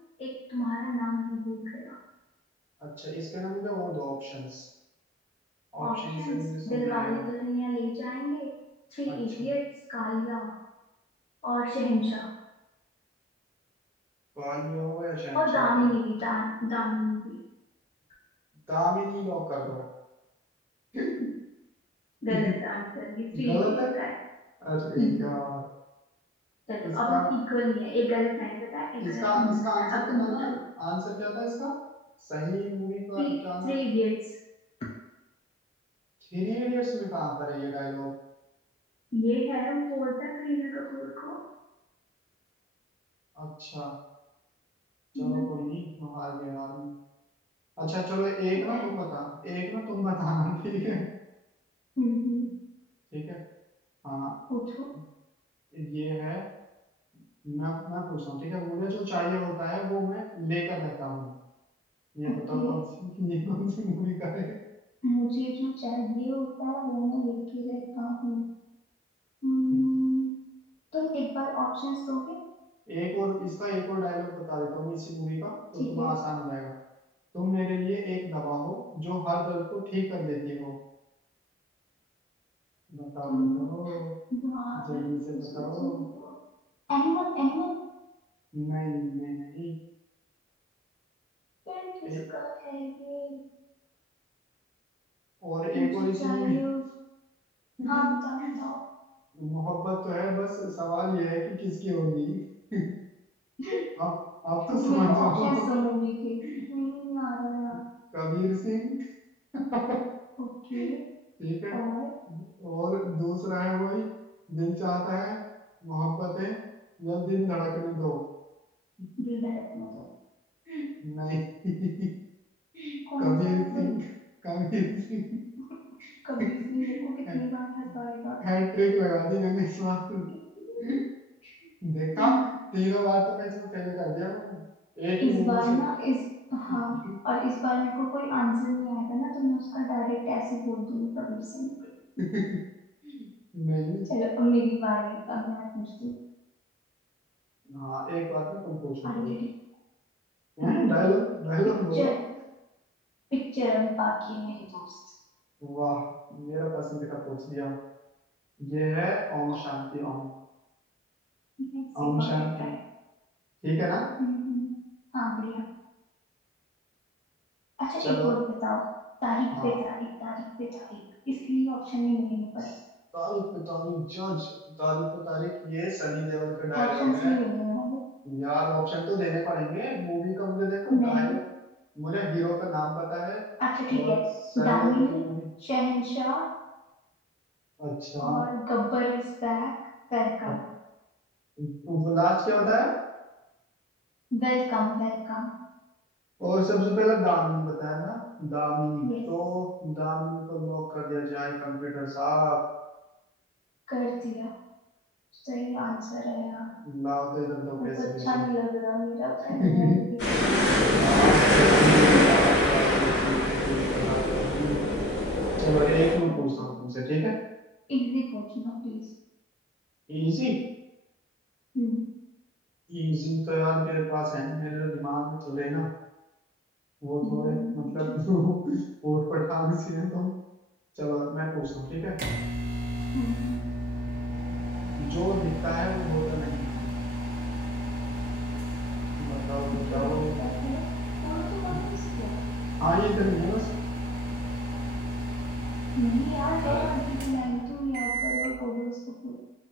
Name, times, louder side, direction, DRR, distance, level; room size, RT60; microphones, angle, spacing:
voice 1, 0.2-2.0 5.8-8.5 8.9-10.6 11.4-12.3 15.3-17.4 21.1-21.3 22.2-24.1 25.0-25.3 26.7-30.6 33.2-34.2 34.8-34.9 39.1-41.4 45.1-45.5 48.5-48.9 52.0-52.5 54.5-54.9 62.2-62.8 65.0-68.5 69.4-70.4 70.9-72.4 75.8-76.1 83.3-83.9 84.3-86.4 86.9-87.8 91.7-93.4 95.7-96.8 97.9-98.8 103.6-103.8 104.8-107.9 110.4-111.0 111.7-112.1 119.2-120.1 123.1-124.0 126.2-128.4 130.3-130.9 131.4-131.5 132.1-132.5 135.2-136.3 136.5-141.9 144.1-146.1 149.0-149.5 150.6-151.0 151.6-152.1 153.3-155.0 161.6-162.7 164.2-164.8 165.1-165.7 167.8-168.9 169.2-172.7 176.7-178.1 180.9-181.4 183.6-184.2 184.6-185.3 185.6-186.5 188.2-189.8 190.1-190.7 194.3-195.6 199.0-199.3 203.9-204.6 205.4-206.8 207.8-211.0 212.4-212.5 216.3-216.7 217.9-219.1 221.7-222.1 227.2-228.2 233.1-233.6 239.7-240.9 241.2-242.4 246.0-249.4, left 1 dB, 35° left, -5 dB, 0.4 m, -30 dB
voice 2, 2.8-4.7 5.7-7.2 9.1-9.5 14.4-15.7 18.7-19.9 20.9-21.1 22.3-22.5 23.3-23.9 24.6-25.6 26.8-27.3 29.0-30.5 30.8-31.7 32.3-33.7 36.3-38.1 43.4-43.9 45.2-46.9 47.8-51.1 53.1-53.4 54.0-54.3 55.7-56.4 57.4-61.4 62.1-64.6 72.9-76.7 77.3-80.7 82.9-84.1 84.7-86.0 88.5-89.8 92.0-92.2 95.4-96.7 97.8-98.6 99.3-102.4 102.7-103.0 103.6-104.1 104.4-105.7 106.4-106.6 107.7-107.8 108.1-108.9 109.5-110.0 110.7-110.9 111.4-111.8 112.3-114.1 114.5-115.4 115.8-116.6 117.0-118.3 120.7-122.1 122.7-124.1 124.4-125.4 126.0-126.1 126.4-127.4 127.8-127.9 128.4-130.3 130.8-131.0 131.8-134.6 135.0-135.8 137.0-137.1 142.2-142.6 143.0-143.3 143.5-144.1 147.6-149.3 150.6-152.2 155.6-156.0 156.3-157.8 158.6-160.3 161.9-162.8 163.6-164.1 168.0-168.3 169.5-169.7 173.1-174.5 174.8-177.4 178.2-181.4 181.9-183.4 183.9-184.2 184.6-185.5 187.8-188.4 191.6-192.9 196.4-202.6 206.8-208.4 209.6-210.0 210.4-210.7 211.0-214.8 215.6-217.3 220.1-220.6 222.9-225.9 227.0-230.3 230.9-232.2 234.9-237.0 239.2-240.4 241.7-241.8 242.8-243.7, equal, 10° right, -9 dB, 1.0 m, -29 dB
sound 1, 210.2-216.1, left 1 dB, 65° left, 0.8 m, -23 dB
sound 2, 231.6-248.6, equal, 50° right, 0.5 m, -32 dB
2.3 x 2.1 x 3.8 m, 0.98 s
head